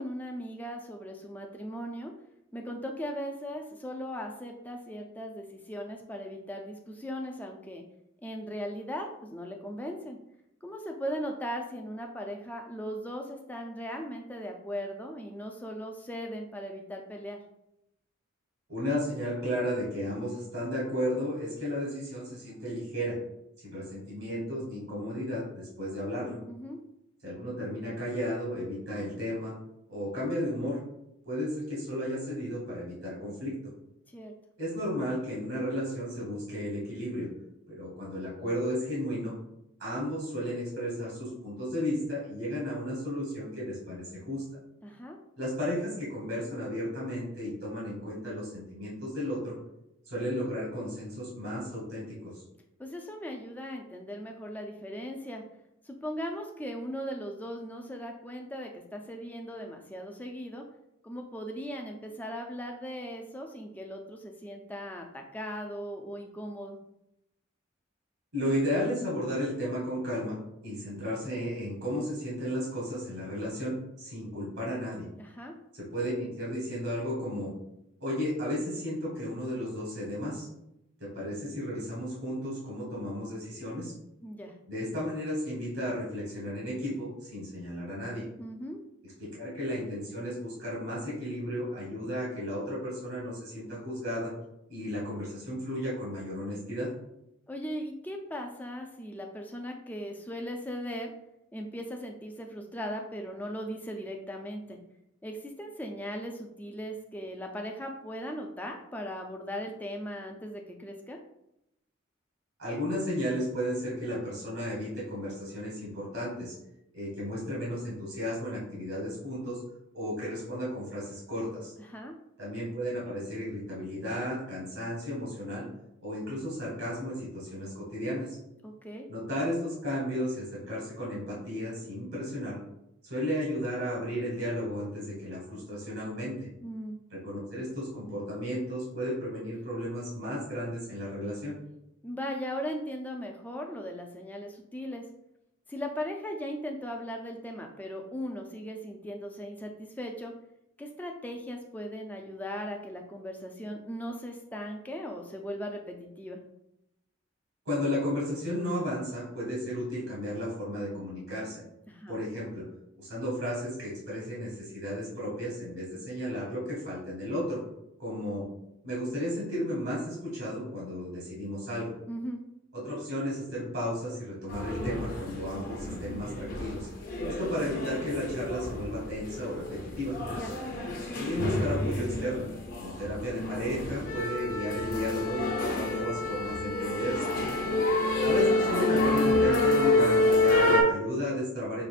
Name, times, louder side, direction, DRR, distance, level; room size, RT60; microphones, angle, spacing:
voice 1, 0.0-2.1 2.5-7.8 8.2-10.2 10.6-17.4 26.5-26.8 34.1-34.3 44.8-45.2 52.8-55.4 55.8-60.7 61.0-66.8 75.2-75.6 84.2-84.5 88.4-88.8 97.5-101.1 101.5-104.8 105.2-111.2 121.9-122.1 128.6-129.1 136.6-137.0 142.0-145.0 145.7-150.3 150.8-156.4 161.9-162.2 172.1-172.4 180.4-180.5 187.5-187.8, equal, 10° left, 2 dB, 0.3 m, -38 dB
voice 2, 18.7-23.1 23.6-26.4 27.2-29.5 29.9-30.8 31.2-33.5 34.6-37.3 37.7-39.3 39.8-44.4 45.4-49.5 50.1-52.3 68.3-70.4 70.6-75.1 75.7-77.5 78.0-80.5 81.0-83.9 84.7-88.2 89.2-94.3 94.7-96.9 112.6-116.5 116.9-119.6 119.9-121.7 122.4-125.6 126.0-128.4 129.1-132.6 133.0-136.5 137.1-141.5 157.6-161.6 162.1-162.6 163.0-167.6 168.0-168.4 168.8-171.9 172.7-176.9 177.3-180.1 181.1-182.4 182.8-187.3 188.2-191.8, equal, 75° right, -6 dB, 1.3 m, -33 dB
sound 1, 174.5-190.8, left 2 dB, 45° left, 0.7 m, -28 dB
5.6 x 2.4 x 2.4 m, 0.83 s
head